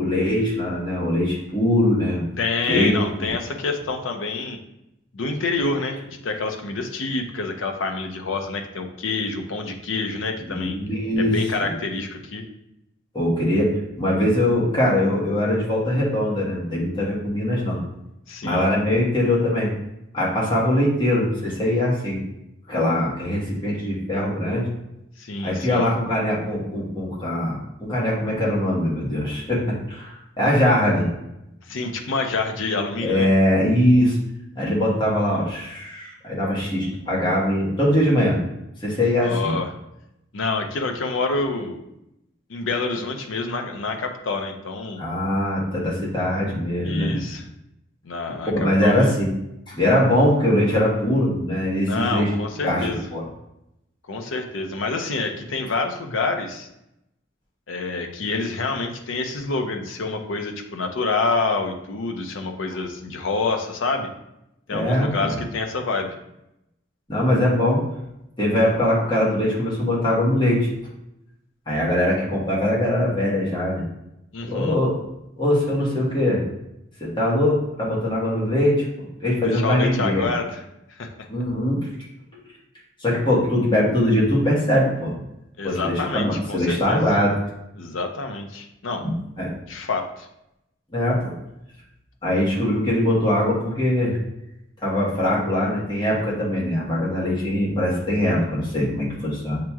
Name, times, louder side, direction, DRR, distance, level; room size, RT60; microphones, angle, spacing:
voice 1, 0.0-2.2 2.7-3.3 10.5-11.4 13.1-17.8 18.4-19.7 20.1-22.2 22.7-24.7 25.4-31.1 33.0-34.2 34.5-38.4 38.8-39.5 45.0-47.2 48.5-49.3 49.7-52.3 52.6-53.2 64.7-65.3 67.1-67.8 68.4-70.7 71.7-73.9 74.4-75.0 75.4-76.4 77.0-78.8 79.2-80.3 81.3-81.8 83.0-85.2 85.6-87.3 89.0-89.5 90.9-91.3 92.2-94.2 94.8-99.6, left 1 dB, 25° left, -5 dB, 1.4 m, -22 dB
voice 2, 2.4-4.6 5.1-10.8 11.2-12.5 18.3-18.7 25.2-25.9 31.6-33.3 39.2-39.7 40.3-41.8 42.5-45.0 46.8-47.4 48.0-49.1 51.8-53.1 54.1-56.7 57.7-64.1 64.7-66.2 74.3-74.8 79.4-80.6 80.9-81.1 85.6-87.1 87.8-89.1 89.7-90.3, left 3 dB, 80° left, 4 dB, 0.6 m, -27 dB
7.3 x 2.9 x 2.3 m, 0.84 s
head